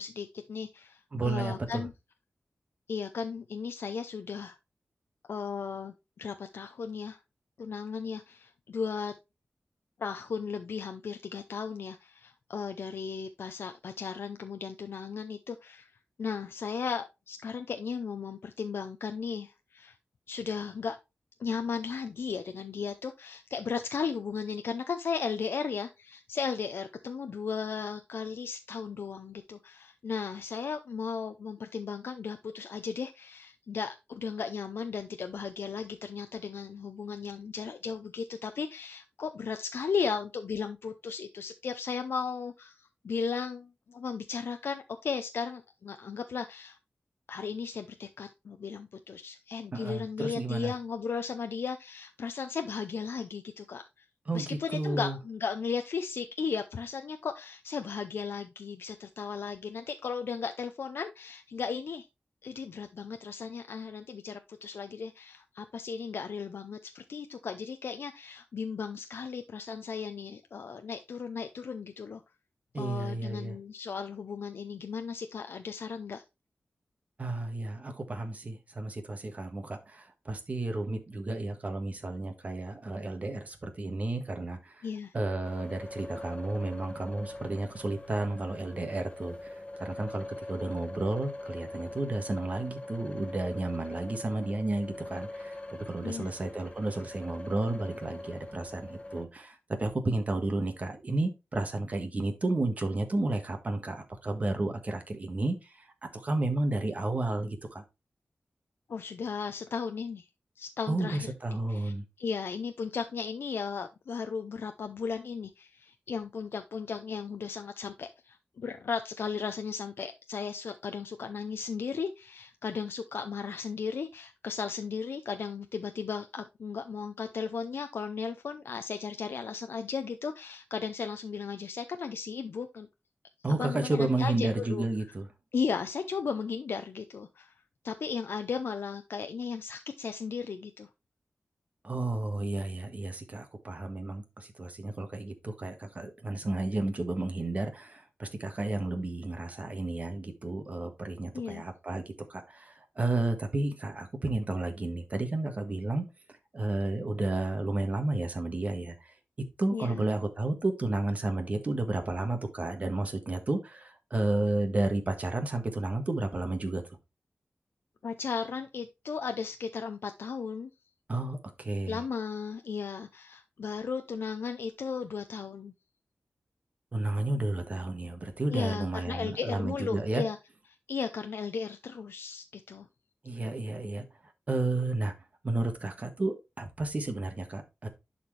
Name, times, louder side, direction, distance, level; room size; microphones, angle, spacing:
voice 1, 0.0-1.9 2.9-4.6 5.3-7.2 7.6-9.1 10.0-15.9 16.2-20.0 20.3-21.0 21.4-46.8 47.3-54.1 54.3-62.1 62.4-72.2 72.7-76.2 84.8-85.1 96.0-96.3 108.9-110.3 110.6-111.3 111.7-111.9 112.2-132.9 133.6-134.9 135.5-137.5 137.8-140.9 151.3-151.6 159.7-160.0 168.0-170.7 171.9-175.7 178.5-180.4 180.9-182.9, left 5 dB, 90° left, 0.5 m, -36 dB
voice 2, 1.1-1.9 49.7-50.7 54.3-55.2 72.7-73.6 77.2-84.9 85.1-105.9 106.1-107.8 110.9-112.0 133.4-135.3 141.8-152.0 152.3-156.0 156.5-159.1 159.6-166.8 171.1-172.0 176.9-180.2 183.2-184.0 184.5-185.1 185.4-187.9, right 2 dB, 40° right, 1.5 m, -32 dB
sound 1, 85.4-99.2, left 2 dB, 30° left, 1.3 m, -43 dB
11.0 x 4.3 x 3.2 m
wide cardioid pair, 105°, 4 cm